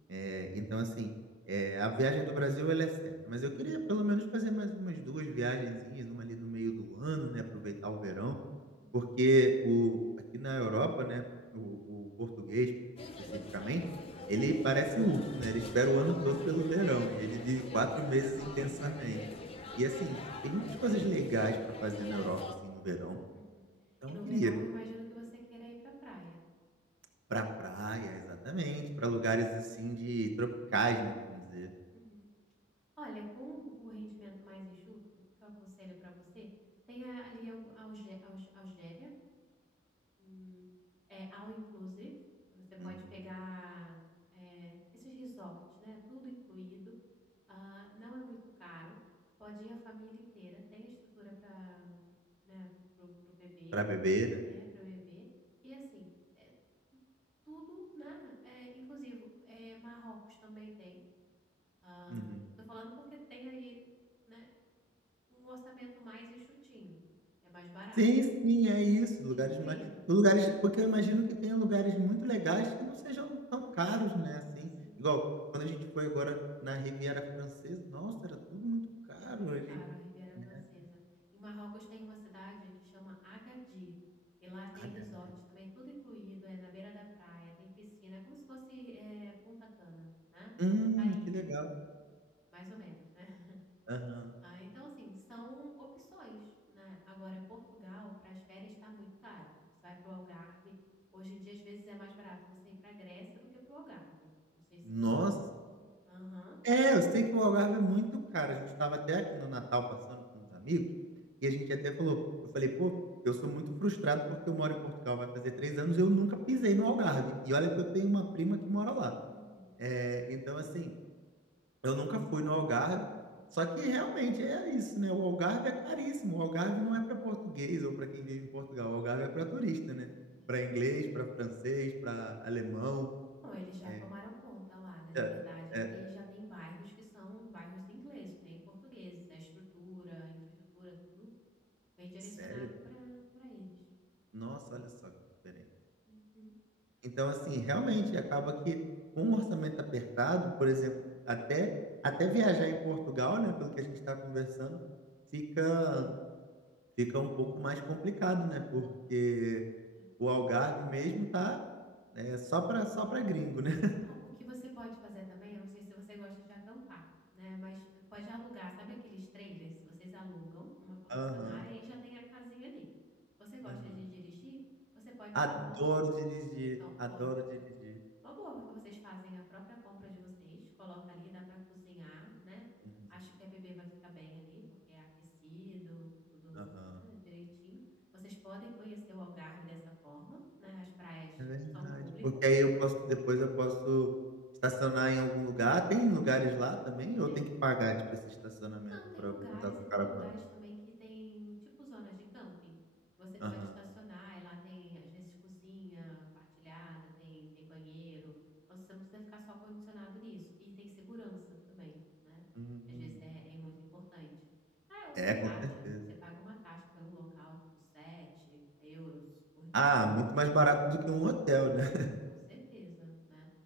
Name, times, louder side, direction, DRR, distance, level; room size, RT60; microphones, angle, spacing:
voice 1, 0.1-1.1 1.5-8.4 8.9-10.0 10.3-11.2 11.5-12.7 13.5-13.8 14.3-19.2 19.8-20.2 20.4-23.2 24.0-24.5 27.3-31.7 42.8-42.9 53.7-54.4 62.1-62.4 68.0-69.8 70.1-74.7 75.0-75.2 75.5-76.4 76.6-78.8 79.1-79.8 80.4-80.6 84.8-84.9 90.6-91.7 93.9-94.3 104.8-105.3 106.6-108.1 108.3-109.8 110.1-110.8 111.4-112.2 112.5-112.9 113.2-119.1 119.8-120.9 121.8-123.0 123.5-130.1 130.5-133.1 133.9-134.0 135.1-135.3 135.7-135.9 142.4-142.7 144.3-144.9 147.0-148.8 149.2-150.9 151.3-151.7 152.0-154.8 155.3-156.1 157.0-159.6 160.2-161.6 162.1-163.9 171.1-171.6 173.7-173.8 175.3-175.5 175.8-178.0 186.6-187.0 191.4-194.1 194.6-198.0 198.3-199.0 199.2-199.3 199.6-200.3 203.4-203.7 212.6-213.1 215.2-215.3 215.6-216.0 219.7-222.1, right 2 dB, 80° right, 5 dB, 1.0 m, -32 dB
sound 1, 13.0-22.5, left 2 dB, 30° left, 0.6 m, -45 dB
voice 2, 23.3-23.6 24.1-26.4 31.9-32.3 33.0-36.5 36.9-39.1 40.2-40.6 41.1-42.1 42.5-44.1 44.3-46.9 47.5-49.0 49.4-52.1 52.4-52.7 53.0-53.8 54.4-55.3 55.6-56.5 57.4-61.0 61.8-63.9 64.2-64.5 65.3-67.0 67.4-68.1 69.5-70.0 73.6-73.8 74.8-75.0 79.2-81.0 81.3-83.9 84.4-90.5 91.0-91.5 92.5-93.6 93.9-94.0 94.4-99.5 99.8-100.7 101.1-104.3 104.7-105.1 106.1-106.6 119.3-119.8 130.3-130.5 133.4-141.4 142.0-143.8 146.1-146.5 159.9-160.1 164.0-172.9 173.4-174.6 175.0-175.8 176.8-177.6 178.2-182.7 183.1-185.1 185.4-187.8 188.1-189.8 190.0-191.5 191.7-192.5 197.3-197.6 198.9-202.8 203.2-208.3 208.7-212.4 212.9-214.3 214.9-215.9 216.2-220.0 222.3-223.5, equal, ahead, -7 dB, 3.4 m, -50 dB
14.5 x 5.9 x 6.4 m, 1.5 s
head